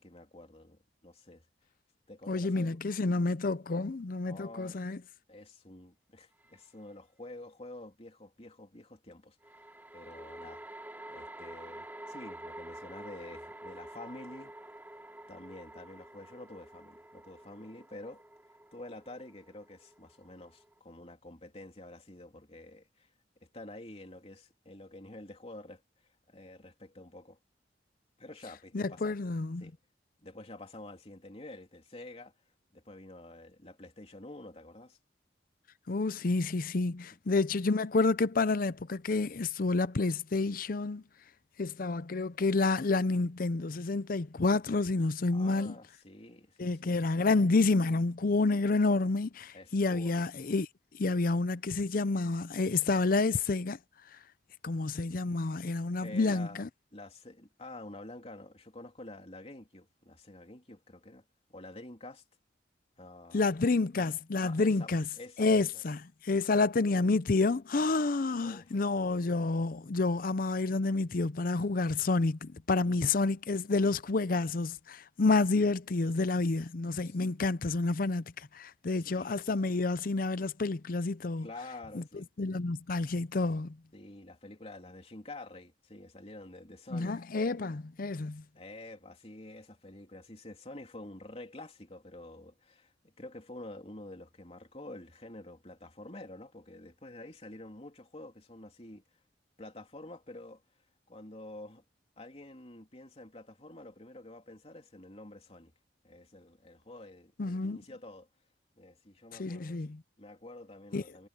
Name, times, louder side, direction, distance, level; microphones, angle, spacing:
voice 1, 0.0-1.4 2.1-2.8 4.3-4.8 5.3-9.6 9.9-14.5 15.3-18.2 18.7-23.1 23.4-25.8 26.3-27.4 28.2-29.2 29.6-29.7 30.2-32.3 32.7-35.0 37.1-37.2 45.3-46.9 49.5-50.1 56.0-56.7 56.9-61.2 61.5-62.2 63.0-63.5 64.4-65.8 66.5-66.6 68.4-68.8 72.7-73.0 77.0-77.2 79.1-79.7 81.4-82.3 83.9-87.2 88.5-99.0 99.6-100.6 101.1-101.8 102.2-105.7 106.0-108.3 108.7-109.8 110.2-111.3, left 2 dB, 35° left, 3.2 m, -48 dB
voice 2, 2.3-5.0 28.7-29.7 35.9-41.0 41.6-45.7 46.6-50.7 51.0-53.8 54.6-56.7 63.3-65.0 65.4-81.5 82.0-82.1 82.4-83.8 86.9-88.4 107.4-107.8 109.4-110.0 110.9-111.0, left 3 dB, 50° left, 0.6 m, -29 dB
sound 1, 6.4-6.6 9.4-20.8, right 1 dB, 10° right, 4.7 m, -48 dB
head